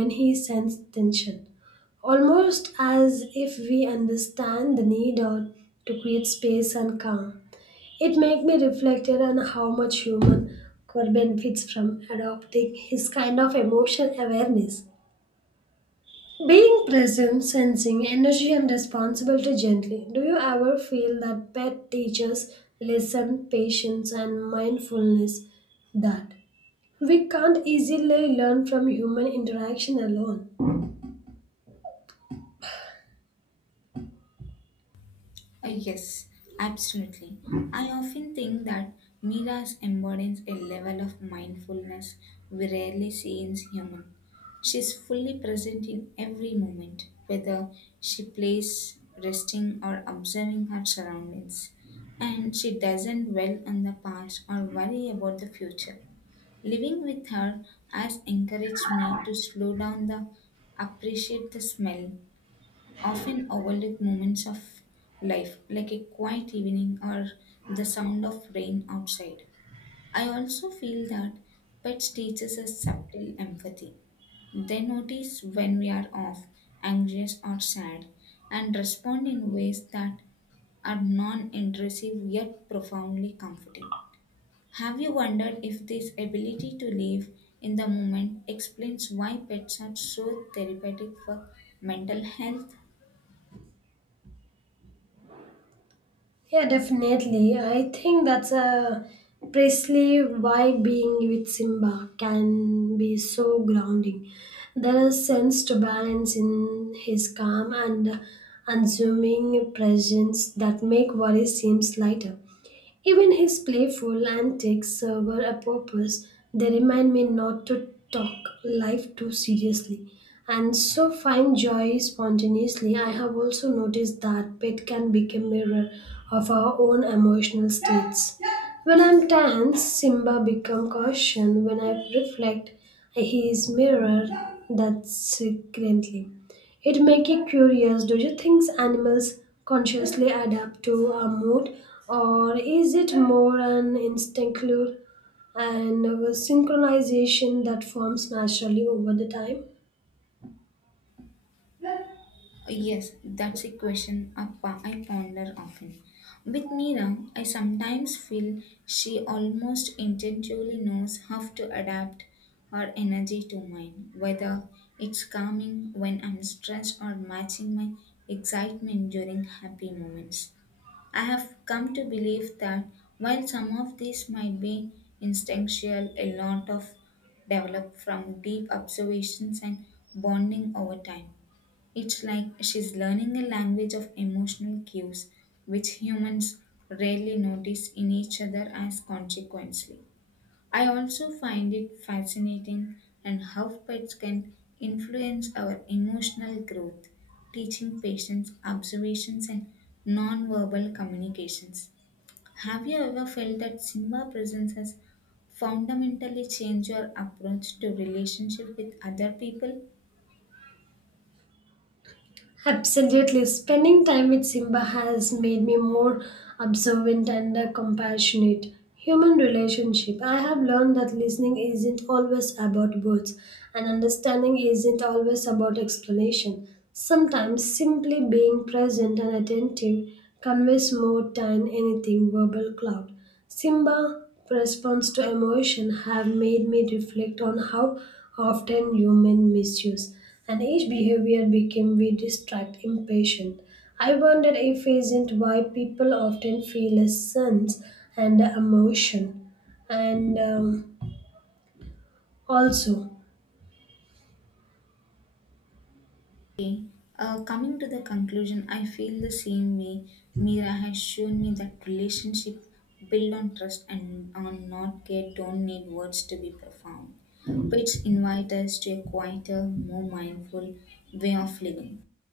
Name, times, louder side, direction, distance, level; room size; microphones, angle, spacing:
voice 1, 0.0-1.4 2.0-5.5 5.9-7.3 7.8-10.5 10.9-14.8 16.1-22.4 22.8-25.4 25.9-26.2 27.0-30.9 32.6-33.0 36.5-36.6 37.5-37.6 58.7-59.2 63.0-63.3 67.7-67.8 83.8-84.0 95.3-95.4 96.5-99.0 99.5-108.4 108.7-112.3 113.0-116.2 116.5-117.8 118.1-120.0 120.5-132.6 133.2-136.3 136.8-139.3 139.7-144.9 145.5-149.6 151.8-152.2 156.7-156.8 212.6-218.6 219.0-226.6 227.0-230.1 230.4-233.0 233.6-234.1 234.5-240.1 240.5-243.5 244.0-249.3 249.9-251.1 252.5-253.0 267.5-267.7, right 2 dB, 30° right, 0.3 m, -22 dB
voice 2, 35.6-36.2 36.6-37.4 37.7-38.9 39.2-44.1 44.6-51.7 52.2-56.0 56.6-57.6 57.9-60.2 60.8-62.2 63.0-64.7 65.2-67.3 67.7-69.4 70.1-71.3 71.8-73.9 74.5-76.4 76.8-80.2 80.8-83.9 84.7-87.3 87.6-91.4 91.8-92.8 152.6-162.1 162.7-164.7 165.0-167.9 168.3-170.5 171.1-172.9 173.2-174.9 175.2-176.9 177.5-179.8 180.1-181.3 182.0-185.2 185.7-186.5 186.9-190.0 190.7-192.9 193.2-194.5 194.8-196.9 197.5-199.7 200.1-201.9 202.6-204.9 205.6-209.7 256.6-256.8 257.2-262.6 263.0-267.1 267.4-272.0, left 3 dB, 65° left, 0.4 m, -30 dB
3.3 x 2.1 x 2.6 m
head